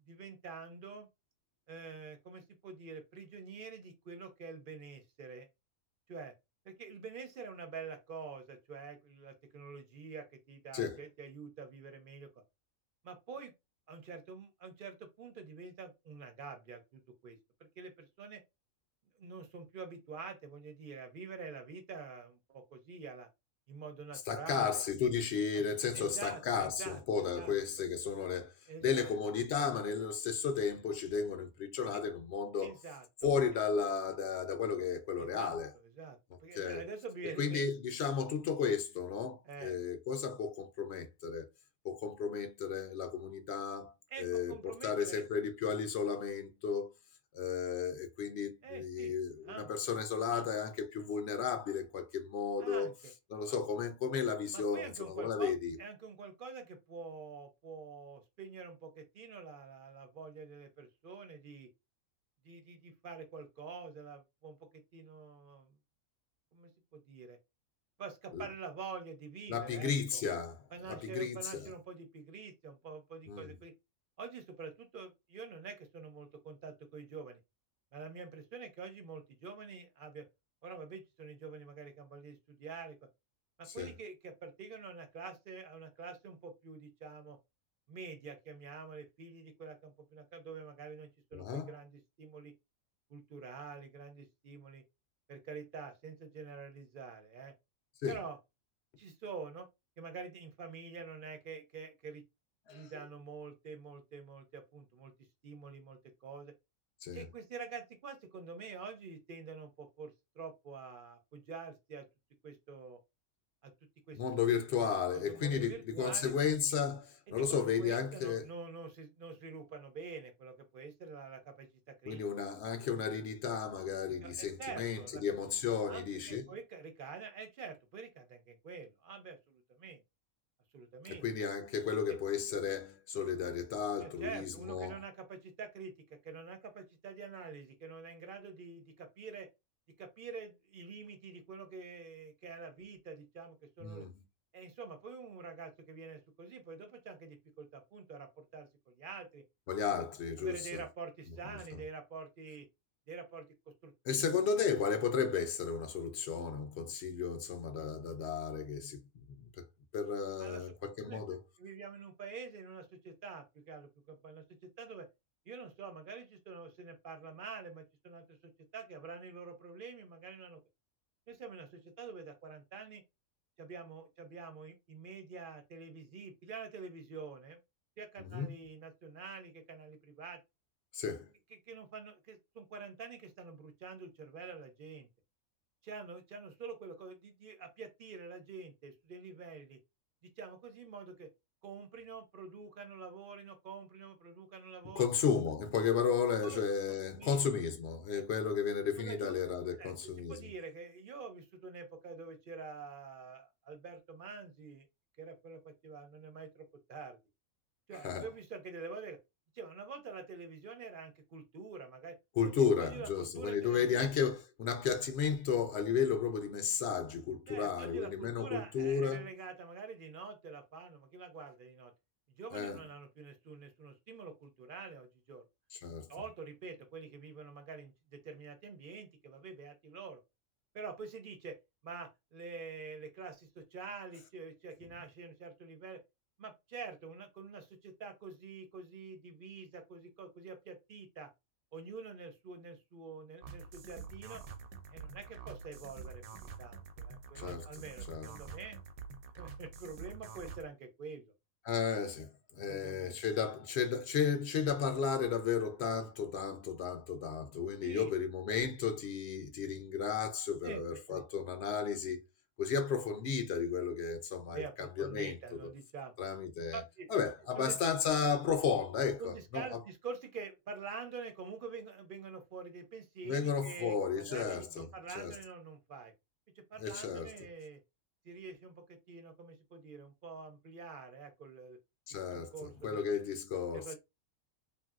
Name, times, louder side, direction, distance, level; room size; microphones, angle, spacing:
voice 1, 0.1-1.1 1.7-5.5 6.1-6.3 6.6-12.3 13.0-13.5 13.9-17.4 17.8-18.4 19.2-23.3 23.7-24.8 25.5-25.7 25.9-27.0 27.3-27.5 28.7-29.1 31.9-32.0 32.6-33.1 35.2-35.6 36.0-37.7 39.4-39.8 44.1-45.2 48.6-49.1 49.4-49.7 50.3-50.5 52.6-53.1 54.5-61.7 62.4-64.6 64.9-65.7 66.5-67.4 68.0-70.2 70.7-73.7 74.2-77.4 77.9-80.3 80.6-83.0 83.6-87.4 87.9-92.5 93.1-94.8 95.3-97.5 98.1-98.4 99.0-99.7 100.0-102.2 102.7-105.1 105.4-106.5 107.1-112.1 112.4-113.0 113.6-113.7 114.1-114.2 115.1-116.3 117.3-122.2 124.2-125.3 125.8-130.0 130.7-131.2 132.1-132.2 134.0-139.5 140.0-144.1 144.5-148.7 148.9-149.4 149.9-150.0 150.4-152.7 153.1-153.5 153.8-154.4 160.4-160.7 161.0-164.4 164.8-165.1 165.5-170.6 171.3-173.0 173.6-177.6 178.0-180.4 181.5-185.1 185.8-189.8 190.4-191.3 191.6-195.1 196.4-196.6 197.2-197.4 198.1-198.2 199.0-204.9 205.2-207.2 207.9-209.2 209.5-212.2 212.4-214.1 217.5-221.9 222.4-225.4 226.1-230.2 230.7-231.6 231.8-236.0 236.4-241.3 241.7-244.4 244.9-248.8 249.4-251.3 252.6-253.2 257.8-258.1 260.6-261.2 264.5-266.1 266.7-267.2 267.6-267.8 269.2-276.1 276.7-277.8 278.2-281.8 282.1-283.2 283.7-284.0, right 5 dB, 55° right, 0.6 m, -47 dB
voice 2, 24.3-28.5 28.8-32.7 33.2-35.7 36.5-36.8 37.4-41.5 41.8-46.9 47.3-52.9 53.3-55.8 68.3-68.4 69.5-70.6 70.9-71.7 73.3-73.5 83.8-83.9 91.3-91.7 98.0-98.2 102.7-102.9 107.0-107.3 114.2-118.5 122.1-126.5 131.1-135.0 143.8-144.1 149.7-150.8 154.1-159.0 159.6-159.7 159.9-161.4 178.2-178.5 180.9-181.3 194.9-200.4 208.0-208.3 212.4-219.3 222.5-222.8 225.7-226.1 247.4-247.7 248.1-248.3 251.7-262.2 262.6-265.4 266.2-266.8 267.1-269.6 273.3-274.9 275.2-275.3 276.8-277.3 282.1-282.5 282.8-284.0, left 7 dB, 65° left, 0.7 m, -34 dB
sound 1, 243.4-250.6, right 5 dB, 90° right, 1.0 m, -47 dB
3.0 x 2.6 x 2.3 m
omnidirectional pair, 1.5 m